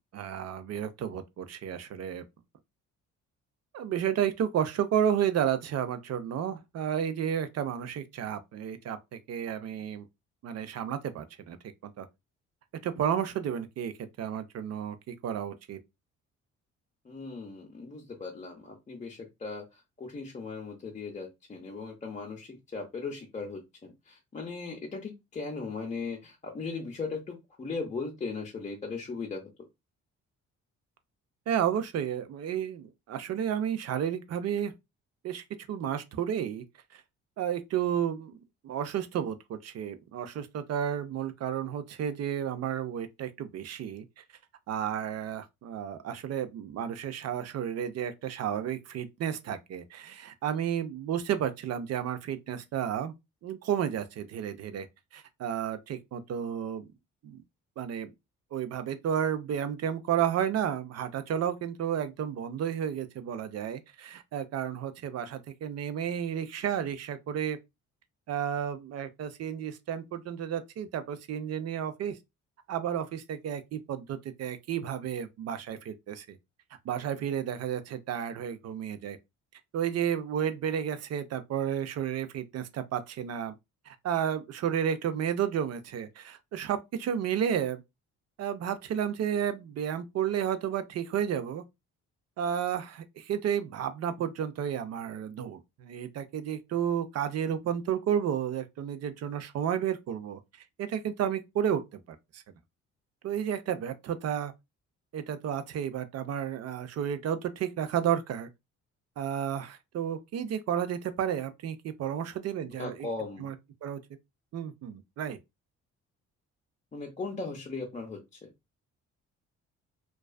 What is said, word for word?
আ বিরক্ত বোধ করছি আসলে। আ বিষয়টা একটু কষ্টকরও হয়ে দাঁড়াচ্ছে আমার জন্য। আ এই যে একটা মানসিক চাপ, এই চাপ থেকে আমি মানে সামলাতে পারছি না ঠিকমতো। একটু পরামর্শ দিবেন কি এক্ষেত্রে আমার জন্য কি করা উচিত? হুম, বুঝতে পারলাম। আপনি বেশ একটা কঠিন সময়ের মধ্যে দিয়ে যাচ্ছেন এবং একটা মানসিক চাপেরও শিকার হচ্ছেন। মানে এটা ঠিক কেন? মানে আপনি যদি বিষয়টা একটু খুলে বলতেন আসলে তাহলে সুবিধা হতো। হ্যাঁ, অবশ্যই। এ এই আসলে আমি শারীরিকভাবে বেশ কিছু মাস ধরেই আ একটু অসুস্থ বোধ করছি। অসুস্থতার মূল কারণ হচ্ছে যে আমার ওয়েটটা একটু বেশি। আর আ আসলে মানুষের সা শরীরে যে একটা স্বাভাবিক ফিটনেস থাকে, আমি বুঝতে পারছিলাম যে আমার ফিটনেসটা উম কমে যাচ্ছে ধীরে, ধীরে। আ ঠিকমতো উম মানে ওইভাবে তো আর ব্যায়াম-ট্যায়াম করা হয় না। হাঁটাচলাও কিন্তু একদম বন্ধই হয়ে গেছে বলা যায়। আ কারণ হচ্ছে বাসা থেকে নেমেই রিক্সা, রিক্সা করে আ একটা সিএনজি স্ট্যান্ড পর্যন্ত যাচ্ছি। তারপর সিএনজি নিয়ে অফিস। আবার অফিস থেকে একই পদ্ধতিতে একইভাবে বাসায় ফিরতেছি। বাসায় ফিরে দেখা যাচ্ছে টায়ার্ড হয়ে ঘুমিয়ে যাই। তো এই যে ওয়েট বেড়ে গেছে, তারপরে শরীরে ফিটনেসটা পাচ্ছি না। আ শরীরে একটু মেদও জমেছে। তো সবকিছু মিলিয়ে আ ভাবছিলাম যে ব্যায়াম করলে হয়তোবা ঠিক হয়ে যাবো। আহ কিন্তু এই ভাবনা পর্যন্তই আমার দৌড়। এটাকে যে একটু কাজে রূপান্তর করব, একটু নিজের জন্য সময় বের করব, এটা কিন্তু আমি করে উঠতে পারতেছি না। তো এই যে একটা ব্যর্থতা, এটা তো আছেই বাট আমার আ শরীরটাও তো ঠিক রাখা দরকার। আহ তো কি যে করা যেতে পারে? আপনি কি পরামর্শ দিবেন যে টা আ কম। এক্ষেত্রে আমার কি করা উচিত? হুম, হুম, রাইট। মানে কোনটা আসলেই আপনার হচ্ছে?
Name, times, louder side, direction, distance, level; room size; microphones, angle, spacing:
voice 1, 0.1-2.2 3.7-10.1 10.4-11.6 11.8-12.1 12.8-13.9 14.2-15.8 31.5-34.7 35.2-36.6 36.9-37.0 37.4-38.4 38.6-44.2 44.7-53.1 53.4-54.9 55.1-56.8 57.2-57.4 57.8-58.1 58.5-67.6 68.3-72.2 72.7-76.4 76.8-79.2 79.7-83.5 83.9-87.8 88.4-91.6 92.4-100.4 100.8-102.0 102.3-102.4 103.2-104.5 105.1-108.5 109.2-113.1 113.4-113.5 113.8-114.0 114.5-115.4, right 9 dB, 55° right, 0.4 m, -32 dB
voice 2, 17.0-29.5 112.8-113.5 116.9-118.5, left 4 dB, 25° left, 0.5 m, -38 dB
2.3 x 2.3 x 2.3 m
cardioid pair, 90°, 30 cm